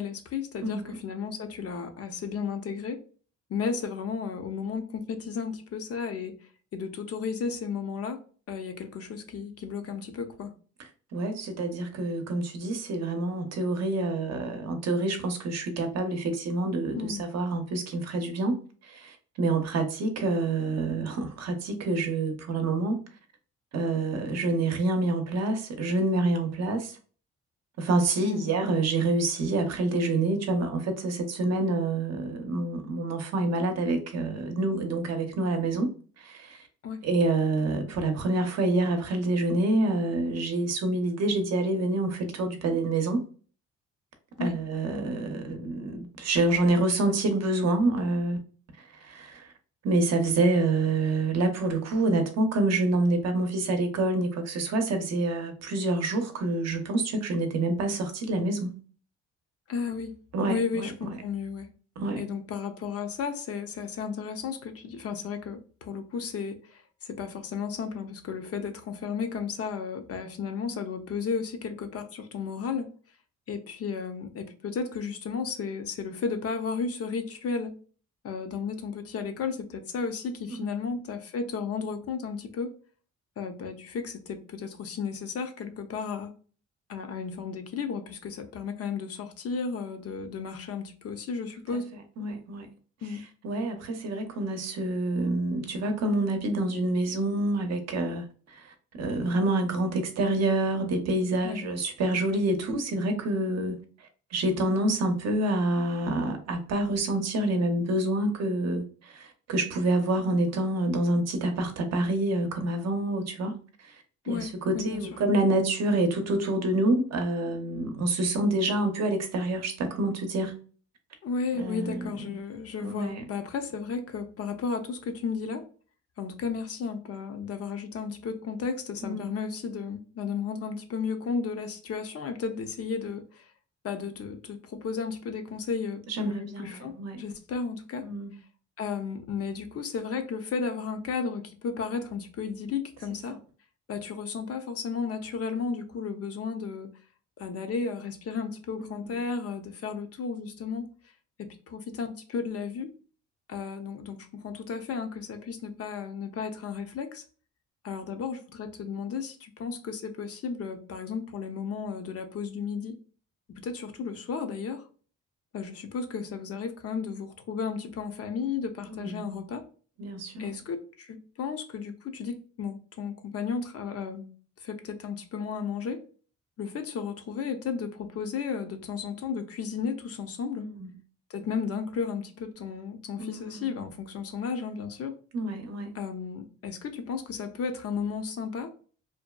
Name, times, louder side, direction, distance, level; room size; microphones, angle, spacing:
voice 1, 0.0-3.0 3.5-8.2 8.5-10.5 16.9-17.2 28.2-28.5 36.8-37.0 44.4-44.5 59.7-60.1 60.5-61.7 62.2-72.9 73.5-77.7 78.2-82.7 83.4-86.3 86.9-91.9 93.0-93.2 101.4-101.6 114.3-115.1 121.2-125.7 126.2-133.5 133.8-138.1 138.8-143.4 143.9-146.9 147.4-150.9 151.4-152.9 153.5-157.2 157.8-163.0 163.5-164.8 165.5-169.6 170.4-174.3 174.6-176.0 176.6-180.7 181.3-185.2 185.9-188.7, left 5 dB, 50° left, 0.5 m, -34 dB
voice 2, 0.6-0.9 11.1-18.6 18.8-23.0 23.7-27.0 27.8-35.9 36.2-36.6 37.0-43.2 44.4-48.4 49.0-49.5 49.8-58.8 60.3-61.1 62.0-62.2 80.5-80.8 92.2-92.7 93.4-98.3 98.5-103.8 104.3-113.6 113.8-113.9 114.3-120.5 121.6-122.3 122.8-123.2 129.0-129.3 136.1-137.2 138.0-138.3 143.3-143.4 148.9-149.1 168.9-169.4 170.0-170.5 180.6-180.9 183.2-183.7 185.3-186.0, right 2 dB, 60° right, 0.6 m, -27 dB
2.6 x 2.2 x 2.2 m
cardioid pair, 90°, 30 cm